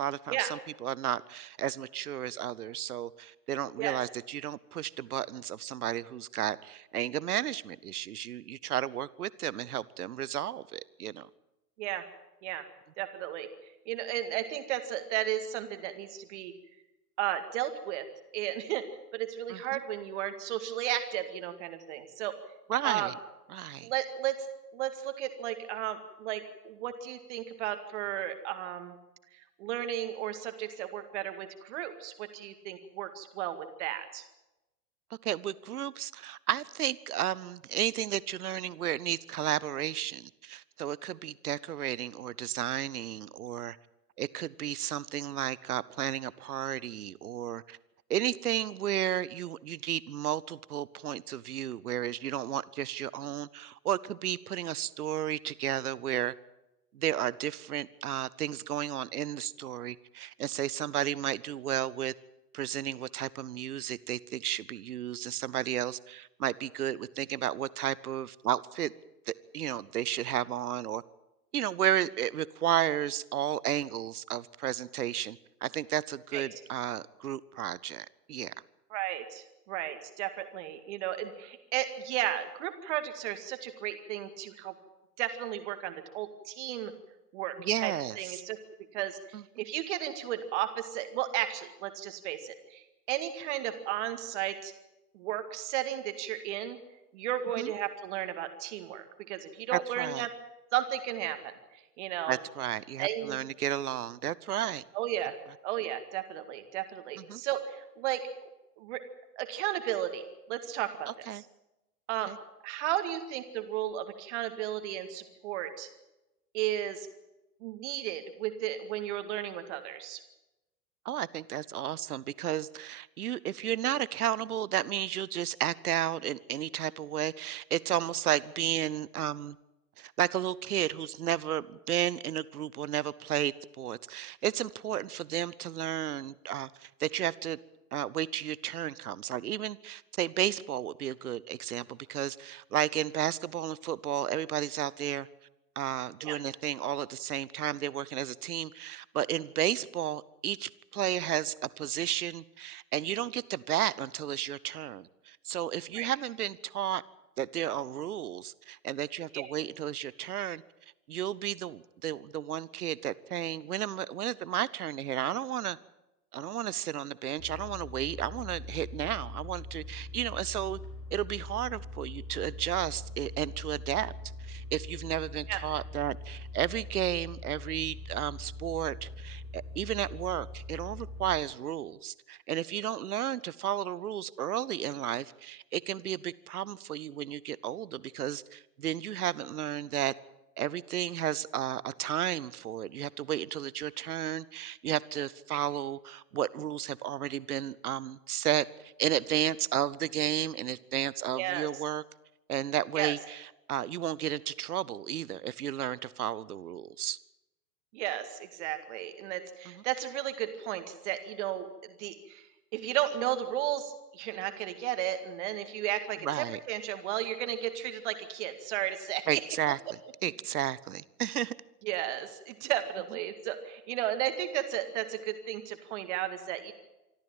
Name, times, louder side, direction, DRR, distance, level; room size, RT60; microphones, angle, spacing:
voice 1, 0.0-11.3 19.5-19.8 22.7-23.1 23.5-23.9 35.2-43.8 44.2-47.8 48.1-56.3 56.9-62.1 62.5-68.9 69.3-71.0 71.5-78.5 87.6-88.4 89.3-89.4 97.6-97.7 99.7-100.3 102.3-104.8 107.2-107.4 111.1-111.4 112.3-112.4 121.0-129.6 130.0-137.6 137.9-145.3 145.8-157.0 157.4-160.6 161.1-165.8 166.3-170.8 171.1-174.1 174.4-190.1 190.6-202.0 202.5-207.2 209.7-209.8 216.2-216.6 219.3-221.6, right 12 dB, 65° right, 21 dB, 0.9 m, -33 dB
voice 2, 13.0-13.5 13.9-16.5 17.2-18.1 18.3-18.8 19.1-22.3 22.8-23.1 23.8-24.5 24.7-28.9 29.6-34.2 76.3-76.4 78.9-84.7 85.2-86.9 87.3-87.5 87.8-88.6 88.9-89.2 89.6-94.7 95.1-96.8 97.1-100.3 100.7-101.5 102.0-102.4 103.0-103.4 104.9-105.4 105.6-108.2 108.8-109.0 109.4-110.2 110.5-111.1 112.1-112.3 112.6-115.9 116.5-117.1 117.6-120.2 146.2-146.4 156.0-156.1 159.3-159.5 175.5-175.6 195.5-195.6 201.3-201.7 203.0-203.1 207.9-211.7 212.0-212.5 212.7-219.4 221.9-226.7, right 13 dB, 45° right, 8 dB, 2.2 m, -34 dB
sound 1, 167.4-181.4, left 2 dB, 75° left, 6.8 m, -42 dB
25.5 x 13.5 x 8.9 m, 0.95 s
figure-of-eight pair, 105°, 48 cm